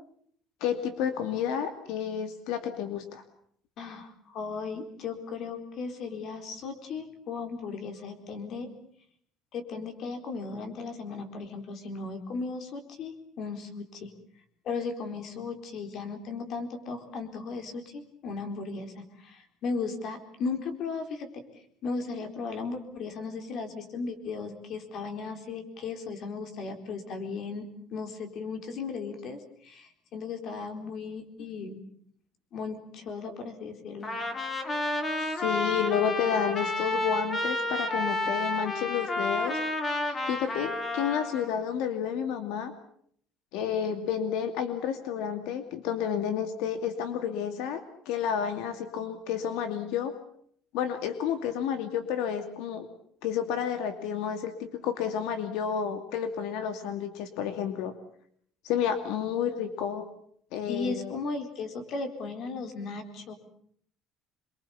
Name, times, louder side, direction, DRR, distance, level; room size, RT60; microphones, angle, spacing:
voice 1, 0.6-3.2 35.2-39.6 40.1-42.7 43.5-50.1 50.7-52.9 53.2-57.9 58.6-60.1 60.5-61.1, left 8 dB, 75° left, 8 dB, 2.5 m, -30 dB
voice 2, 3.8-8.7 9.5-14.1 14.6-21.4 21.8-31.8 32.5-34.1 60.7-63.3, left 4 dB, 40° left, 7 dB, 4.2 m, -36 dB
Trumpet, 34.0-41.5, left 2 dB, 20° left, 2.6 m, -30 dB
27.5 x 24.0 x 7.2 m, 0.65 s
cardioid pair, 180°, 0 cm